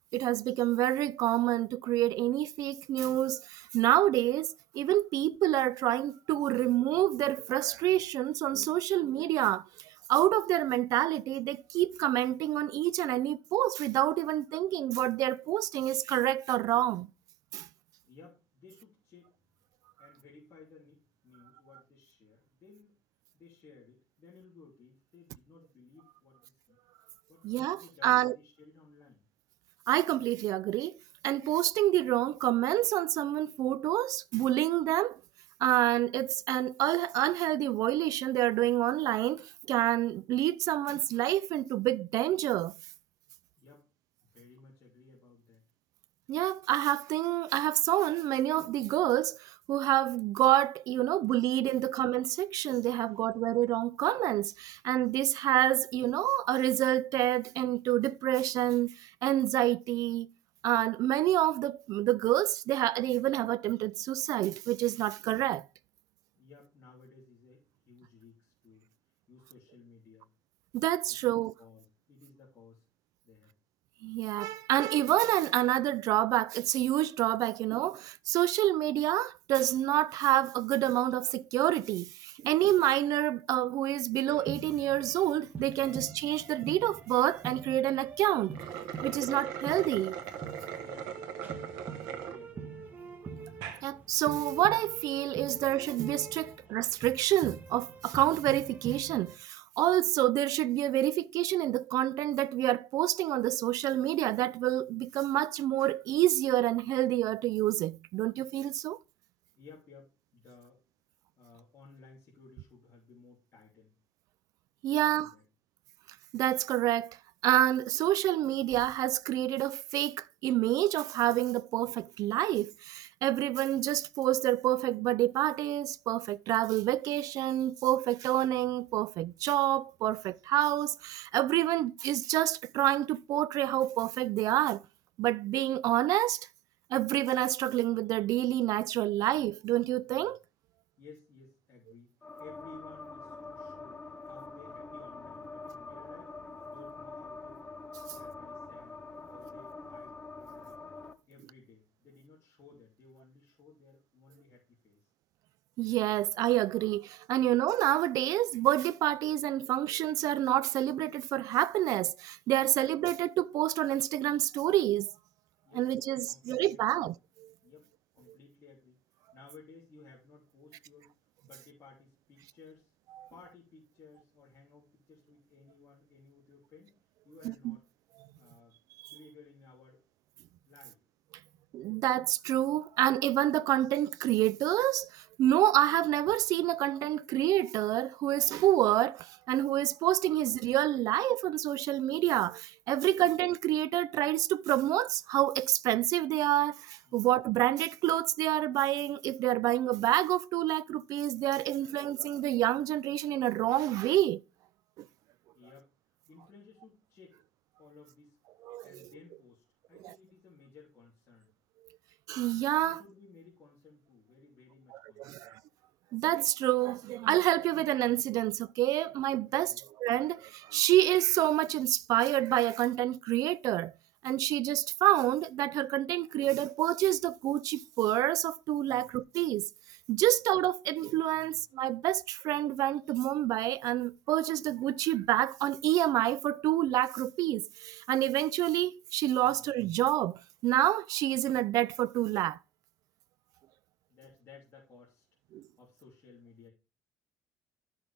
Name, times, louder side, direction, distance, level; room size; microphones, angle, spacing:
voice 1, 0.1-17.1 17.5-17.7 27.4-28.4 29.9-31.0 31.2-35.2 35.6-42.7 46.3-60.3 60.6-65.7 70.7-71.5 74.0-88.6 89.0-90.2 93.8-109.0 114.8-115.3 116.3-117.2 117.4-134.8 135.2-136.4 136.9-140.4 155.8-165.1 165.7-167.1 167.4-167.5 173.2-173.3 177.4-177.8 179.0-179.1 181.7-204.4 205.0-205.1 208.7-208.9 212.3-213.0 215.2-215.6 216.1-223.9 224.2-229.7 230.1-242.6 245.5-245.6, right 14 dB, 60° right, 0.4 m, -28 dB
voice 2, 18.0-19.4 20.0-23.0 23.3-26.8 27.3-29.2 43.6-43.9 44.3-45.6 53.0-53.2 66.3-68.9 69.3-70.3 71.1-71.2 71.6-72.8 73.2-73.5 82.4-82.5 84.0-84.2 85.8-86.3 90.7-92.7 109.5-110.8 111.4-113.9 114.9-115.4 139.3-139.4 140.1-140.3 141.0-142.1 142.4-146.4 146.6-147.7 148.0-150.8 151.3-155.1 162.6-162.8 165.6-167.0 167.6-169.0 169.3-171.1 171.4-172.9 173.3-177.0 177.2-177.9 178.3-178.7 179.1-180.0 180.7-181.0 193.0-193.3 197.0-197.3 205.5-205.9 206.3-207.4 207.8-208.4 208.8-211.5 212.8-215.5 219.4-219.8 228.9-229.1 230.1-230.4 231.3-231.6 239.4-239.7 244.1-245.3 245.8-246.7, left 4 dB, 35° left, 3.3 m, -57 dB
sound 1, 84.3-99.4, right 6 dB, 25° right, 1.5 m, -44 dB
sound 2, 88.4-92.4 92.9-93.0 93.5-93.8, right 9 dB, 80° right, 1.3 m, -39 dB
sound 3, 142.2-151.1, left 3 dB, 20° left, 0.9 m, -45 dB
13.0 x 6.0 x 3.5 m
cardioid pair, 155°, 7 cm